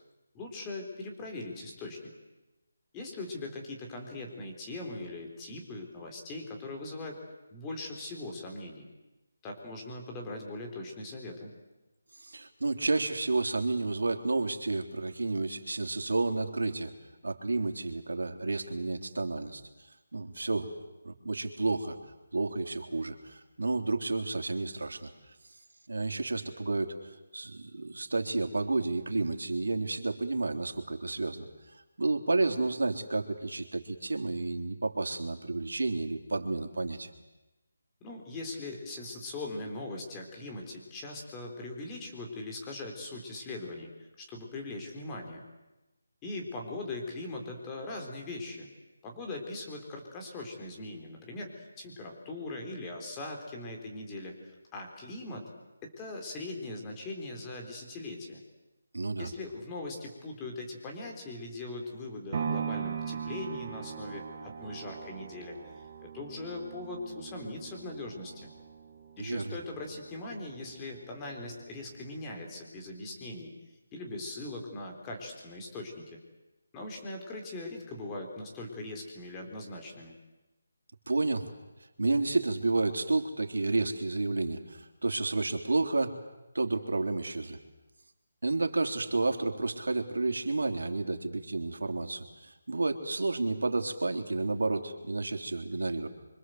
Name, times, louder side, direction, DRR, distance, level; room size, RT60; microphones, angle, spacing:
voice 1, 0.3-2.0 2.9-7.2 7.5-8.8 9.4-11.5 38.0-45.4 46.2-48.7 49.0-55.4 55.8-58.4 59.2-68.5 69.2-73.5 73.9-76.2 76.7-80.2, left 2 dB, 10° left, 1 dB, 4.0 m, -40 dB
voice 2, 12.2-16.9 17.2-19.6 20.1-20.7 21.0-22.0 22.3-25.1 25.9-37.1 58.9-59.3 69.2-69.6 81.1-81.5 82.0-86.1 86.5-87.6 88.4-96.1, right 3 dB, 85° right, 5 dB, 3.6 m, -31 dB
sound 1, 62.3-70.4 70.9-71.0, right 7 dB, 30° right, 3.1 m, -39 dB
27.5 x 25.5 x 8.0 m, 1.0 s
figure-of-eight pair, 175°, 0 cm